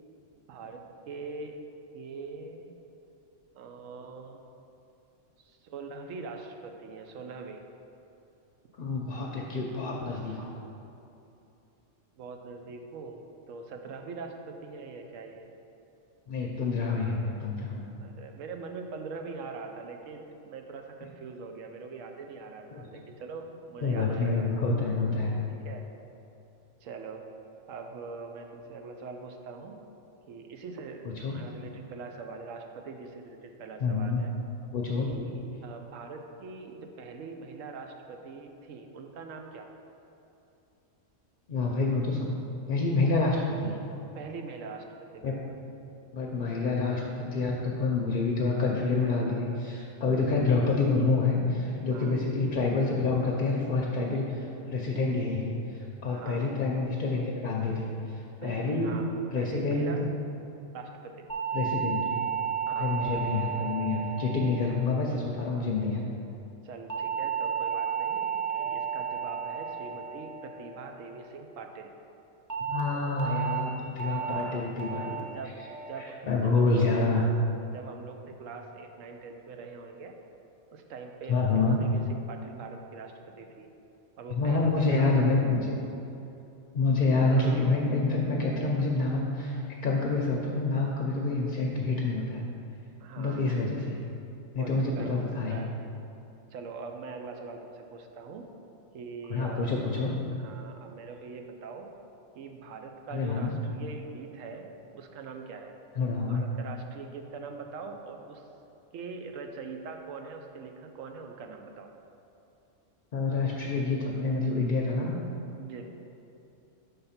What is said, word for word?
भारत के ये सोलहवीं राष्ट्रपति हैं, सोलहवीं। बहुत एक्यूट, बहुत नजदीक हो, बहुत नजदीक हो। तो सत्रहवीं राष्ट्रपति है या क्या ये? नहीं, पंद्रहवीं है, पंद्रह। मेरे मन में पंद्रहवीं आ रहा था, लेकिन मैं थोड़ा सा कंफ्यूज हो गया, मेरे को याद ही नहीं आ रहा था, लेकिन चलो मुझे याद है, होता है होता है। ठीक है, चलो अब मैं तुमसे अगला सवाल पूछता हूँ कि इसी से रिलेटेड पहला सवाल, राष्ट्रपति जी से रिलेटेड पहला सवाल है। पूछो। भारत की जो पहली महिला राष्ट्रपति थी उनका नाम क्या? भाई वो तो सब पहली महिला राष्ट्रपति, पहली महिला राष्ट्रपति बट महिला राष्ट्रपति आपका कौन, मुझे भी थोड़ा कंफ्यूजन में डाल दिए। अभी तो खैर द्रौपदी मुर्मू है, जो कि बेसिकली ट्राइबल से बिलोंग करते हैं, फर्स्ट ट्राइबल प्रेसिडेंट यही, और पहली प्राइम मिनिस्टर इंदिरा गांधी थी। पहली प्रेसिडेंट राष्ट्रपति प्रेसिडेंट मुझे नहीं है, चीटिंग नहीं करूँगा, मैं सच बता रहा हूँ, मुझे नहीं है। चल ठीक है, तो कोई बात नहीं, इसका जवाब है श्रीमती प्रतिभा देवी सिंह पाटिल। हाँ यार, प्रतिभा पाटिल थी भाई, जब जब भूल गया, जब हम लोग थे क्लास एट नाइन टेंथ में रहे होंगे उस टाइम पे प्रतिभा देवी सिंह पाटिल भारत की राष्ट्रपति थी। और वो पहला, मुझे याद है, मुझे मुझे याद है कि मैं इनफैक्ट मैं कहता हूँ, मुझे नाम कभी कभी सब नाम कभी कभी इंस्टेंट हिट नहीं होता है, बस इस वजह से, नहीं तो मुझे पता होता है। चलो अब मैं अगला सवाल तुमसे पूछता हूँ कि हाँ पूछो पूछो। हाँ, अब मेरे को ये बताओ कि भारत का जो राष्ट्रीय गीत है उसका नाम क्या है? भारत का राष्ट्रीय गीत का नाम बताओ, और उसके रचयिता कौन है, उसके लेखक कौन है, उनका नाम बताओ। राष्ट्रीय गीत अपने मतलब इंडिया का ना? जी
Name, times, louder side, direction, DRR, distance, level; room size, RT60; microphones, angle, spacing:
voice 1, 0.5-1.6 1.9-2.7 3.5-4.4 5.4-7.6 12.1-15.5 18.0-24.5 25.5-25.8 26.8-27.2 27.7-29.8 30.3-34.3 35.0-39.7 44.1-45.6 51.9-52.2 56.1-56.7 58.4-60.1 60.7-61.2 62.7-63.5 66.6-71.9 72.9-73.2 74.2-74.7 75.2-75.5 75.9-77.3 77.7-80.1 80.7-83.7 84.2-85.1 87.2-87.7 93.0-93.7 94.6-95.7 96.5-98.5 98.9-101.9 102.3-104.7 104.9-105.8 106.3-108.5 108.9-111.9 115.6-115.9, right 4 dB, 85° right, 4 dB, 1.0 m, -43 dB
voice 2, 8.8-10.6 16.3-17.8 22.7-22.9 23.8-25.3 31.0-31.4 33.8-34.3 34.7-35.1 41.5-42.4 42.7-43.8 45.2-45.3 46.1-47.0 47.3-57.8 58.1-58.9 59.3-60.1 61.5-62.0 62.8-66.0 72.7-75.1 76.2-77.2 81.3-81.8 84.3-85.8 86.7-92.4 93.2-94.0 94.5-95.6 99.3-100.1 103.1-103.5 106.0-106.5 113.1-115.1, left 3 dB, 55° left, -1 dB, 0.6 m, -27 dB
sound 1, 61.3-65.8 66.9-71.4 72.5-72.8 73.2-73.6 74.0-74.4 74.8-75.2 75.6-76.0 76.4-76.8, right 7 dB, 25° right, 0.4 m, -33 dB
5.2 x 3.9 x 5.6 m, 2.8 s
omnidirectional pair, 1.3 m